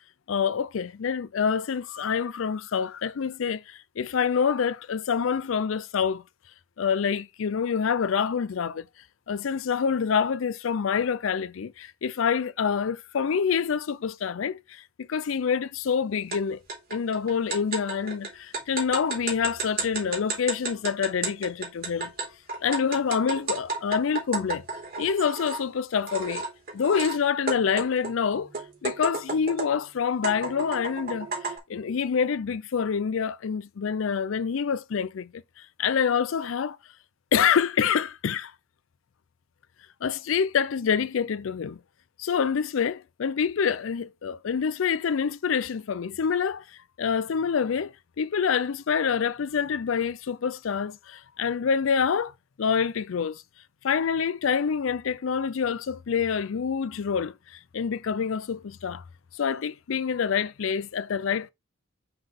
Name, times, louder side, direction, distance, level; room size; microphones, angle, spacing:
voice 1, 0.3-6.2 6.8-8.9 9.3-16.6 16.9-22.1 22.6-24.6 25.0-26.4 26.7-28.5 28.8-36.8 37.3-38.5 40.0-41.8 42.2-46.6 47.0-52.3 52.6-53.4 53.8-59.0 59.3-61.5, left 6 dB, 75° left, 0.4 m, -27 dB
sound 1, 16.3-16.4 16.7-25.6 26.1-27.2 27.5-29.8 30.2-31.6, right 3 dB, 50° right, 3.1 m, -33 dB
5.6 x 3.9 x 5.3 m
head